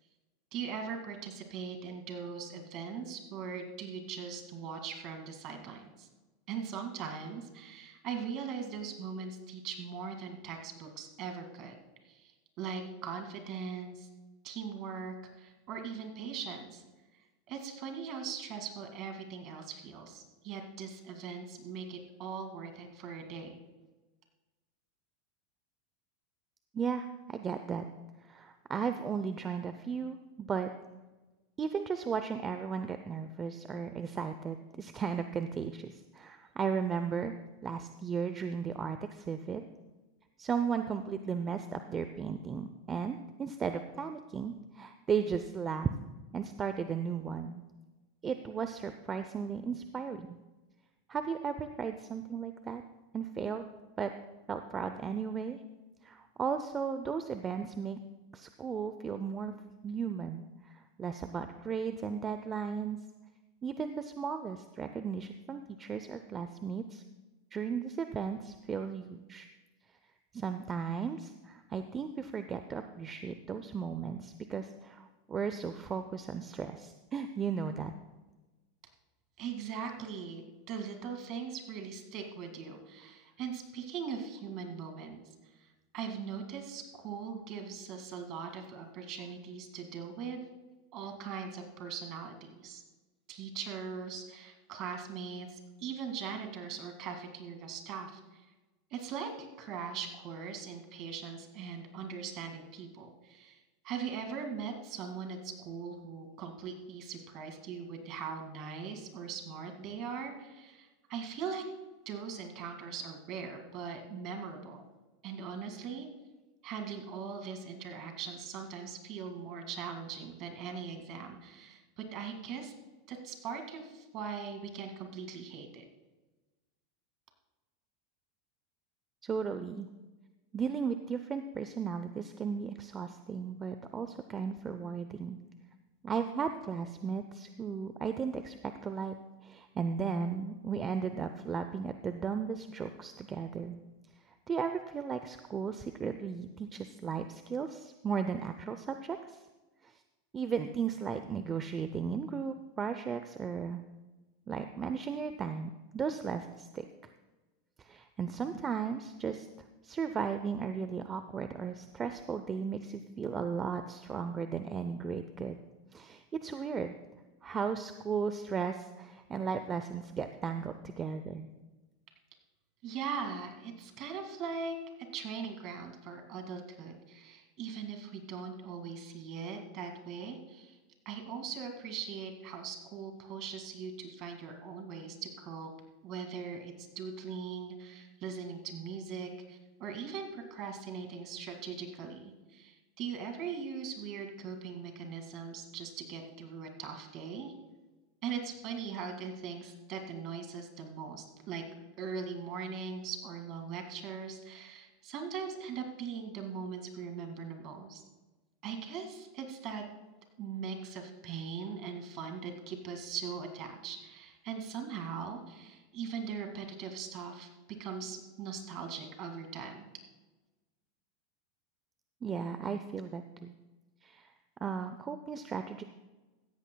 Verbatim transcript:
Do you ever participate in those events or do you just watch from the sidelines? And sometimes I realize those moments teach more than textbooks ever could, like confidence, teamwork, or even patience. It's funny how stressful everything else feels, yet these events make it all worth it for a day. Yeah, I get that. I've only joined a few, but even just watching everyone get nervous or excited is kind of contagious. I remember last year during the art exhibit, someone completely messed up their painting, and instead of panicking, they just laughed and started a new one. It was surprisingly inspiring. Have you ever tried something like that and failed but felt proud anyway? Also, those events make school feel more human, less about grades and deadlines. Even the smallest recognition from teachers or classmates during these events feel huge. Sometimes I think we forget to appreciate those moments because we're so focused on stress. You know that. Exactly. The little things really stick with you. And speaking of human moments, I've noticed school gives us a lot of opportunities to deal with all kinds of personalities teachers, classmates, even janitors or cafeteria staff. It's like a crash course in patience and understanding people. Have you ever met someone at school who completely surprised you with how nice or smart they are? I feel like those encounters are rare but memorable. And honestly, handling all these interactions sometimes feel more challenging than any exam. But I guess that's part of why we can completely hate it. Totally. Dealing with different personalities can be exhausting, but also kind of rewarding. I've had classmates who I didn't expect to like, and then we ended up laughing at the dumbest jokes together. Do you ever feel like school secretly teaches life skills more than actual subjects? Even things like negotiating in group projects or like managing your time, those lessons stick. And sometimes just surviving a really awkward or stressful day makes you feel a lot stronger than any grade could. It's weird how school stress and life lessons get tangled together. Yeah, it's kind of like a training ground for adulthood. Even if we don't always see it that way, I also appreciate how school pushes you to find your own ways to cope, whether it's doodling, listening to music, or even procrastinating strategically. Do you ever use weird coping mechanisms just to get through a tough day? And it's funny how the things that annoys us the most, like early mornings or long lectures, sometimes end up being the moments we remember the most. I guess it's that mix of pain and fun that keep us so attached. And somehow, even the repetitive stuff becomes nostalgic over time. Yeah, I feel that too. Uh, coping strategy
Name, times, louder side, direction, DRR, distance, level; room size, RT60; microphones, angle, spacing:
voice 1, 0.5-6.1 6.5-11.8 12.1-14.1 14.4-16.8 17.5-23.6 79.4-85.2 85.6-85.7 85.9-90.4 90.9-92.8 93.3-98.5 98.9-103.6 103.8-111.7 112.1-114.8 115.2-116.1 116.6-122.7 123.1-125.8 172.8-174.8 175.1-180.8 181.1-185.7 186.0-197.5 198.2-201.6 202.0-208.0 208.6-209.8 210.4-217.5 217.8-219.9, right 6 dB, 50° right, 4 dB, 2.1 m, -40 dB
voice 2, 26.7-27.8 28.2-30.7 31.6-37.3 37.6-39.6 40.4-45.9 46.3-47.6 48.2-50.4 51.1-52.8 53.1-53.7 54.0-54.1 54.5-55.6 56.0-58.0 58.3-59.5 59.8-63.0 63.6-67.0 67.5-69.5 70.3-77.9 129.2-129.9 130.5-135.4 136.0-139.2 139.4-143.8 144.3-149.4 149.8-149.9 150.3-153.8 154.5-156.8 157.8-159.5 159.8-165.6 165.9-167.0 167.4-171.5 222.2-223.5 224.0-224.3 224.6-225.8, right 6 dB, 25° right, 8 dB, 0.6 m, -35 dB
15.5 x 14.0 x 2.3 m, 1.2 s
supercardioid pair, 120°, 0 cm